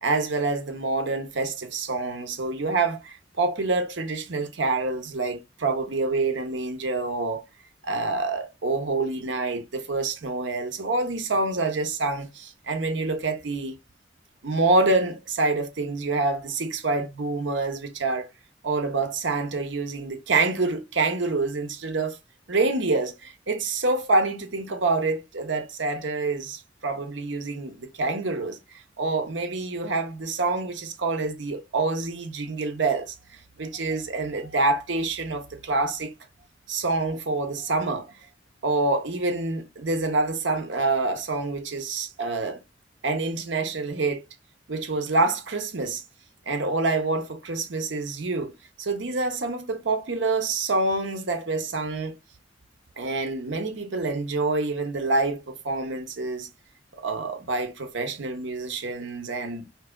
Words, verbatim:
as well as the modern festive songs. So you have popular traditional carols like probably Away in a Manger or uh, Oh Holy Night, The First Noel. So all these songs are just sung. And when you look at the modern side of things, you have the Six White Boomers, which are all about Santa using the kangaroo, kangaroos instead of reindeers. It's so funny to think about it that Santa is probably using the kangaroos. Or maybe you have the song which is called as the Aussie Jingle Bells, which is an adaptation of the classic song for the summer. Or even there's another some uh, song which is uh, an international hit, which was Last Christmas, and All I Want for Christmas Is You. So these are some of the popular songs that were sung, and many people enjoy even the live performances uh, by professional musicians and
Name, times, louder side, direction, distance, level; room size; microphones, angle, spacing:
voice 1, 0.0-7.4 7.8-13.7 14.4-18.3 18.6-22.2 22.5-28.6 29.0-33.1 33.6-36.1 36.7-38.2 38.6-42.6 43.0-44.2 44.7-46.0 46.5-48.5 48.8-52.1 53.0-56.5 56.9-59.7, right 3 dB, 75° right, 0.8 m, -27 dB
4.7 x 2.9 x 2.3 m
head